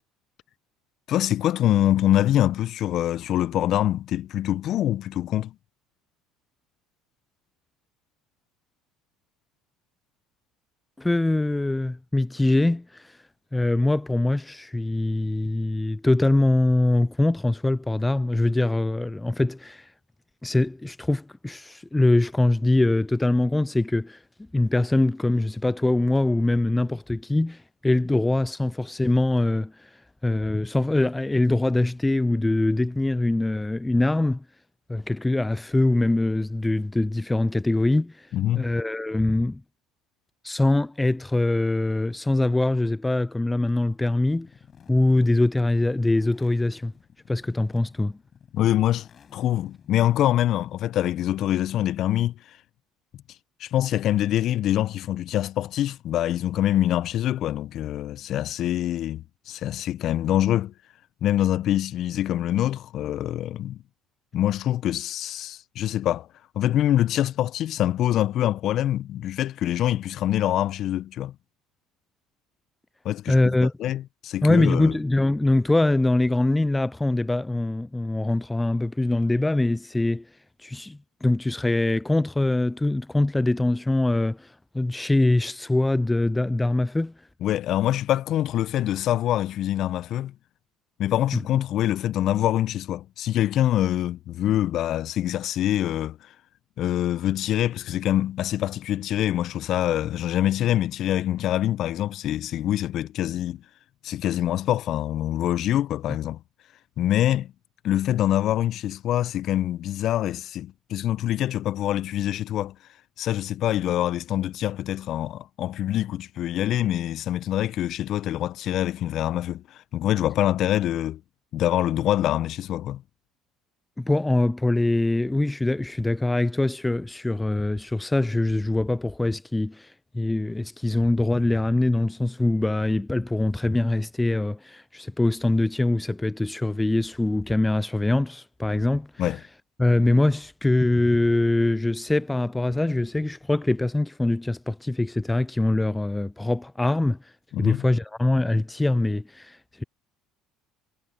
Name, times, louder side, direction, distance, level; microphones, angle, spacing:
voice 1, 1.1-5.5 38.3-38.6 48.5-49.1 49.3-52.6 53.6-60.7 61.2-63.8 64.3-66.3 66.5-71.3 73.0-73.4 73.8-75.0 87.4-90.3 91.0-96.2 96.8-103.6 104.0-106.4 107.0-107.5 107.8-112.7 113.2-121.2 121.5-123.0 139.2-139.4 147.5-147.8, left 12 dB, 55° left, 1.0 m, -25 dB
voice 2, 11.0-13.2 13.5-19.9 20.4-24.2 24.5-34.4 34.9-39.6 40.4-44.5 44.9-46.9 47.3-48.2 73.3-73.7 74.4-80.3 80.6-87.1 91.3-91.4 124.0-139.1 139.8-147.3 147.6-149.8, left 2 dB, 10° left, 0.4 m, -23 dB
sound 1, 43.7-52.3, left 7 dB, 40° left, 5.7 m, -53 dB
hypercardioid pair, 65°, 0 cm